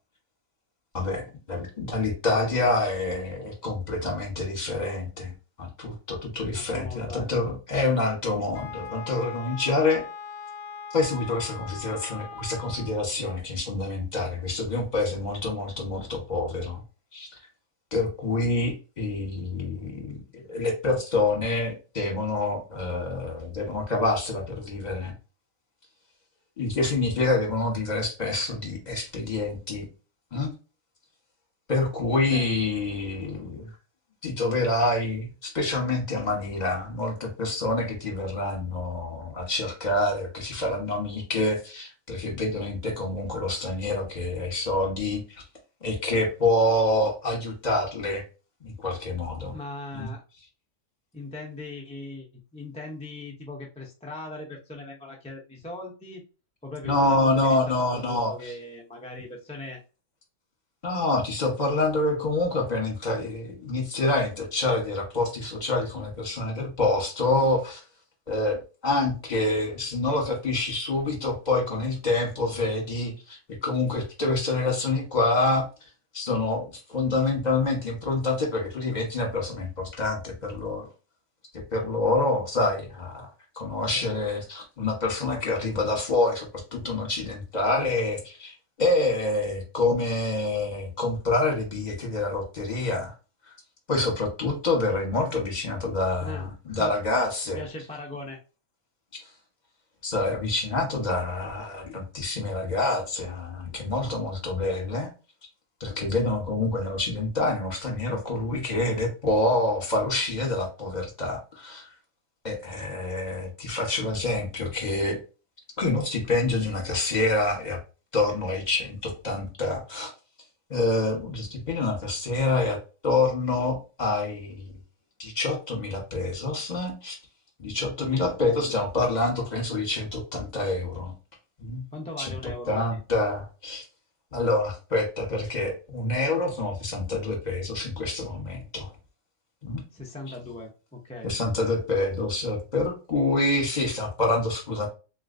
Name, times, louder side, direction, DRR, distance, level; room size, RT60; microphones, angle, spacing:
voice 1, 0.9-5.3 5.6-10.0 10.9-16.8 17.1-17.3 17.9-25.1 26.6-29.9 30.3-30.5 31.7-33.7 34.2-45.4 45.8-48.2 48.6-49.5 49.9-50.1 56.8-58.5 60.8-67.8 68.3-75.6 76.1-80.9 81.7-83.3 83.5-93.1 93.9-96.4 96.7-97.6 100.0-105.1 105.8-111.9 112.4-115.2 115.8-117.8 118.1-120.1 120.7-122.8 123.0-124.6 125.2-127.2 127.6-131.1 131.6-131.8 132.2-133.8 134.3-138.9 139.6-139.8 141.2-144.9, left 2 dB, 35° left, 0 dB, 1.1 m, -27 dB
voice 2, 6.5-7.3 32.3-32.6 49.5-50.2 51.1-52.3 52.5-56.2 56.6-57.6 57.9-59.8 83.7-84.3 96.2-96.9 97.5-98.4 127.6-128.6 131.9-132.8 139.9-141.3, left 2 dB, 10° left, 0 dB, 0.3 m, -39 dB
Wind instrument woodwind instrument, 8.5-13.1, left 6 dB, 70° left, 0.9 m, -40 dB
3.1 x 3.0 x 2.5 m, 0.32 s
omnidirectional pair, 1.4 m